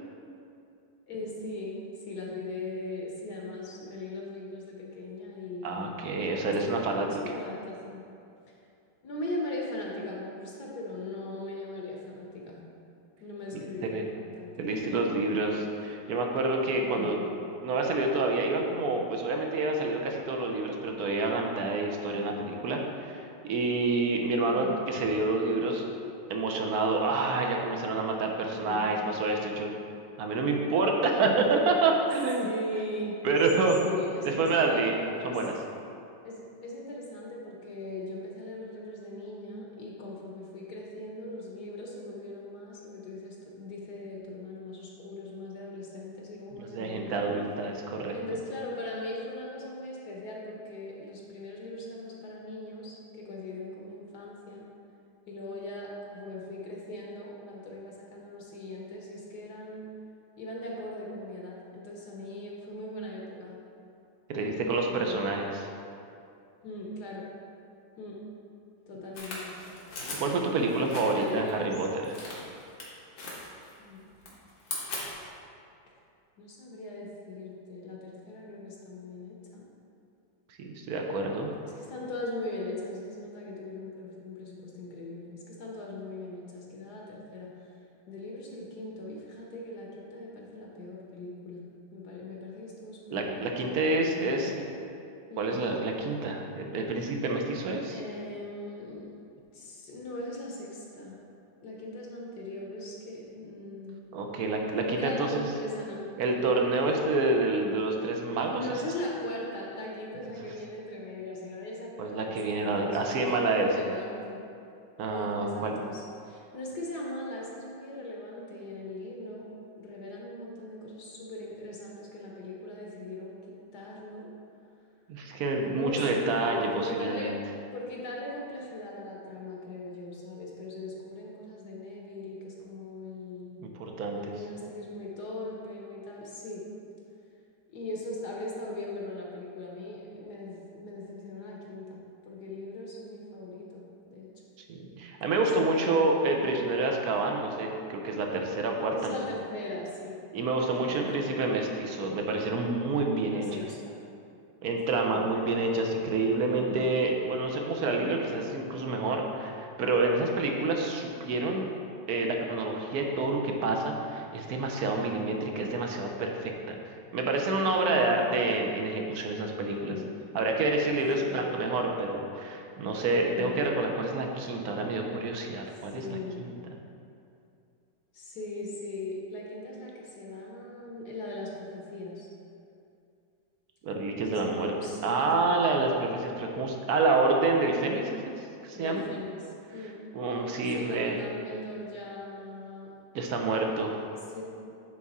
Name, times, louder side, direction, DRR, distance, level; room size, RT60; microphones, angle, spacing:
voice 1, 1.1-1.8 2.1-6.1 6.4-8.0 9.0-12.6 13.2-15.0 16.8-17.2 24.5-24.8 28.5-28.9 30.8-31.3 32.4-33.2 33.6-35.4 36.2-47.3 48.1-54.7 55.3-59.9 60.4-63.6 64.4-65.2 66.6-67.3 68.0-68.2 68.9-69.5 71.1-71.7 73.1-73.2 73.8-74.0 76.4-79.6 81.7-87.5 88.1-91.6 91.9-94.6 95.3-95.6 97.9-99.1 99.5-101.2 101.6-106.6 108.5-114.4 115.0-119.5 119.8-124.3 125.7-127.4 127.7-133.5 134.2-136.6 137.7-144.3 145.3-146.5 148.9-150.2 150.7-151.4 153.3-154.0 155.0-155.3 156.4-156.9 157.8-158.2 167.6-168.2 169.6-170.2 171.2-171.6 173.2-173.7 175.9-176.5 178.1-182.3 184.2-185.6 186.4-186.5 188.7-190.0 190.7-192.9 194.3-194.4, left 2 dB, 65° left, -2 dB, 1.3 m, -39 dB
voice 2, 5.6-7.2 13.5-14.0 14.6-17.2 17.6-25.8 26.3-29.7 30.2-32.5 33.2-33.8 34.2-35.0 35.2-35.5 46.5-48.2 64.3-65.7 70.2-71.9 80.6-81.5 93.1-94.5 95.4-98.0 104.1-105.4 106.2-108.7 112.0-113.7 115.0-115.8 125.1-127.4 133.7-134.3 144.7-149.1 150.3-153.5 154.6-161.7 162.1-166.7 167.1-169.9 170.3-176.0 176.4-176.5 183.8-188.3 188.6-189.0 190.1-191.2 193.1-194.0, right 3 dB, 65° right, 2 dB, 1.1 m, -28 dB
Steps on undergrowth, 69.1-71.5 72.0-72.8 73.2-73.9 74.1-75.3, left 2 dB, 85° left, 2.0 m, -39 dB
9.5 x 3.6 x 4.1 m, 2.6 s
omnidirectional pair, 2.0 m